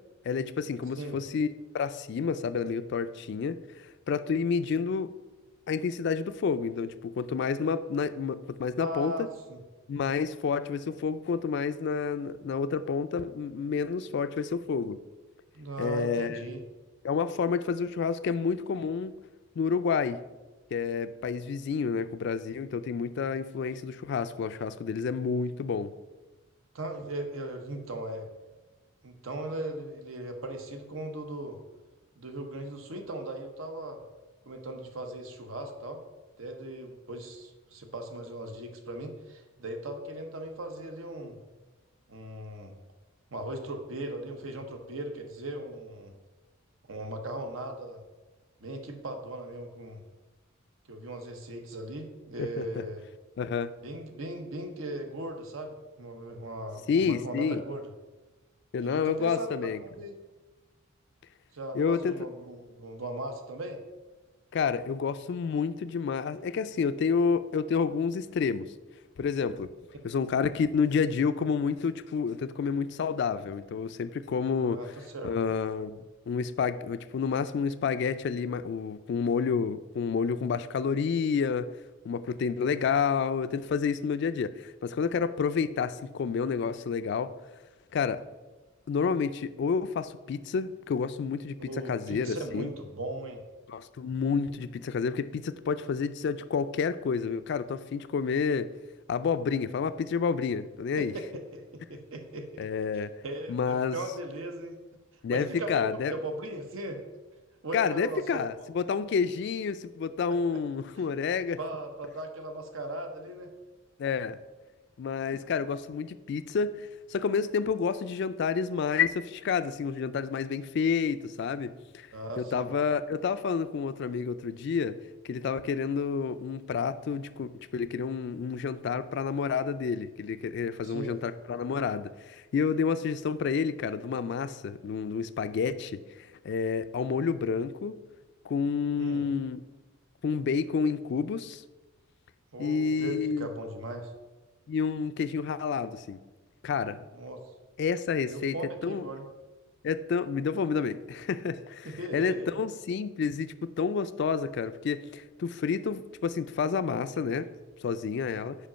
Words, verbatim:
Ela é tipo assim, como se Sim. fosse pra cima, sabe? Ela é meio tortinha, pra tu ir medindo a intensidade do fogo. Então, tipo, quanto mais numa, na, uma- quanto mais na Ah, ponta, sim. mais forte vai ser o fogo, quanto mais na, na outra ponta, menos forte vai ser o fogo. Ah, entendi. É uma forma de fazer o churrasco que é muito comum no Uruguai, que é país vizinho, né, com o Brasil, então tem muita influência do churrasco lá. O churrasco deles é muito bom. Tá, é- é- então, é. Então ela é- ele é parecido com o do, do, do Rio Grande do Sul. Então, daí eu tava comentando de fazer esse churrasco e tal. Até depois você passa mais umas dicas pra mim. Daí eu tava querendo também fazer ali um, um, um arroz tropeiro, ali, um feijão tropeiro, quer dizer, um, uma macarronada bem equipadona mesmo, com, que eu vi umas receitas ali. É, Aham. bem, bem, bem é, gorda, sabe? Uma, uma, uma Sim, macarronada sim. gorda. Eu, E não, tô eu gosto pensando também, também cara. de já Eu gosta de tento, uma, de uma massa também? cara, eu gosto muito de massa. É que assim, eu tenho, eu tenho alguns extremos. Por exemplo, eu sou um cara que no dia a dia eu como muito, tipo, eu tento comer muito saudável. Então eu sempre como Ah, tá certo. ah, um espaguete, tipo, no máximo um espaguete ali ma- o- com um molho, com um molho com baixa caloria, uma proteína legal. Eu tento fazer isso no meu dia a dia. Mas quando eu quero aproveitar assim, comer um negócio legal, cara, normalmente ou eu faço pizza, porque eu gosto muito de pizza O caseira, pizza é assim. muito bom, hein? Gosto muito de pizza caseira, porque pizza tu pode fazer de, de qualquer coisa, viu? Cara, eu tô afim de comer abobrinha, fala uma pizza de abobrinha, tô nem aí. É, deve ficar uma Mas beleza, hein? Mas deve deve ficar ficar, bom de deve, abobrinha, assim? Ou é cara, deve ficar. Se enganação? botar um queijinho, se botar um, um orégano, Pra, pra dar aquela mascarada ali, né? é. Mas, cara, eu gosto muito de pizza, só que ao mesmo tempo eu gosto de jantares mais sofisticados, assim, uns jantares mais bem feitos, sabe? Ah, Eu sim. tava, eu tava falando com outro amigo outro dia que ele tava querendo um prato de, co- tipo, ele queria um, um jantar pra namorada dele, que ele queria fazer um jantar Sim. pra namorada. E eu dei uma sugestão pra ele, cara, de uma massa, de um, de um espaguete, é, ao molho branco Hum. com, com bacon em cubos Oh, deve ficar e, bom demais. e um queijinho ralado, assim. Cara, Nossa. essa Deu receita é fome aqui tão, agora. é tão. Me deu fome também. Ela é tão simples e, tipo, tão gostosa, cara. Porque tu frita, tipo assim, tu faz a massa, né? Sozinha ela.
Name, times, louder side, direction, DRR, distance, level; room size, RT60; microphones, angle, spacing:
voice 1, 0.2-1.5 1.7-5.1 5.7-9.1 9.9-15.0 15.8-16.5 17.0-19.1 19.6-20.2 20.7-25.9 52.4-52.8 53.4-53.7 56.9-57.6 58.7-59.8 61.7-62.3 64.5-68.7 69.2-69.7 70.0-74.8 75.2-81.7 82.0-87.3 87.9-88.2 88.9-91.6 91.9-92.7 93.7-98.7 99.1-101.1 102.6-103.1 103.5-104.0 105.2-106.1 107.7-111.6 114.0-114.4 115.0-121.7 122.4-125.0 125.2-138.0 138.4-139.6 140.2-141.6 142.6-143.5 144.7-146.2 146.6-147.0 147.8-148.6 148.8-149.1 149.8-151.9 152.1-157.5 157.8-158.6, left 5 dB, 55° left, 13 dB, 0.3 m, -29 dB
voice 2, 8.8-9.6 15.5-16.6 26.7-28.3 29.0-31.6 32.2-34.0 34.5-36.0 36.4-41.5 42.1-42.8 43.3-46.1 46.9-48.0 48.6-50.0 50.9-53.1 53.8-57.9 58.8-60.2 61.5-63.8 74.6-75.3 91.7-93.4 101.0-102.7 103.2-104.8 105.3-107.0 107.6-108.6 110.3-110.6 111.6-113.5 115.3-115.4 122.1-122.7 130.8-131.1 139.0-139.2 142.5-144.1 147.1-147.4 148.3-149.3 151.8-152.7, right 1 dB, 80° right, 5 dB, 0.9 m, -38 dB
5.1 x 4.9 x 5.6 m, 1.2 s
head